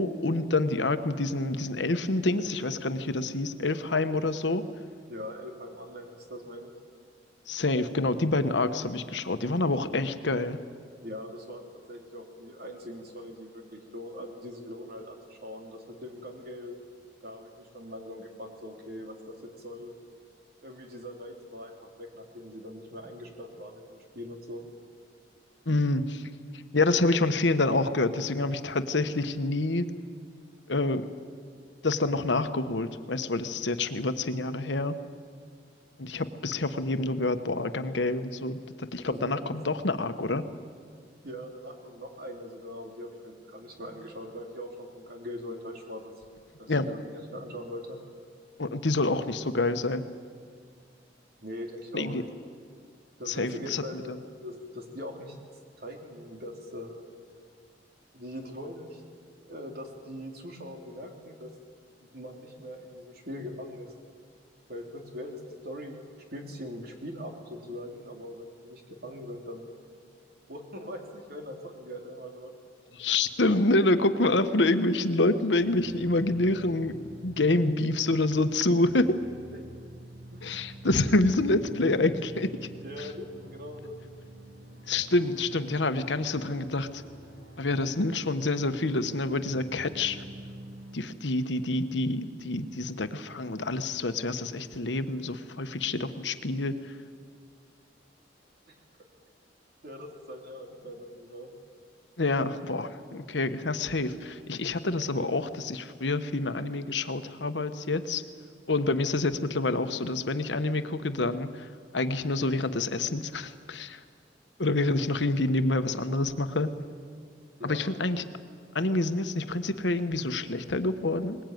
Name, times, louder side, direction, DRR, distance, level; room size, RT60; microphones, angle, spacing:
voice 1, 0.0-4.6 7.5-10.6 25.7-26.3 26.7-29.9 30.7-31.0 31.8-34.9 36.0-40.4 46.7-46.9 48.6-50.0 51.9-52.2 53.3-53.8 73.0-76.9 77.2-79.2 80.4-82.5 84.9-87.0 87.6-90.2 90.9-96.7 102.2-108.2 108.7-111.7 111.9-114.0 114.6-116.7 117.6-118.2 118.7-121.4, left 2 dB, 75° left, 10 dB, 1.2 m, -27 dB
voice 2, 5.1-6.7 11.0-16.7 17.2-19.9 20.6-24.6 39.1-39.4 41.2-46.1 46.6-48.0 51.4-52.3 53.2-54.1 54.4-55.4 55.8-57.1 58.1-59.0 59.4-61.5 62.1-63.9 64.7-66.0 66.3-69.7 70.5-72.5 79.5-79.6 80.3-80.5 82.8-83.9 98.7-98.8 99.8-101.5 117.6-117.9, left 1 dB, 60° right, 2 dB, 3.4 m, -41 dB
sound 1, 75.6-91.1, right 1 dB, 75° right, 5.2 m, -47 dB
21.5 x 20.5 x 9.3 m, 2.1 s
head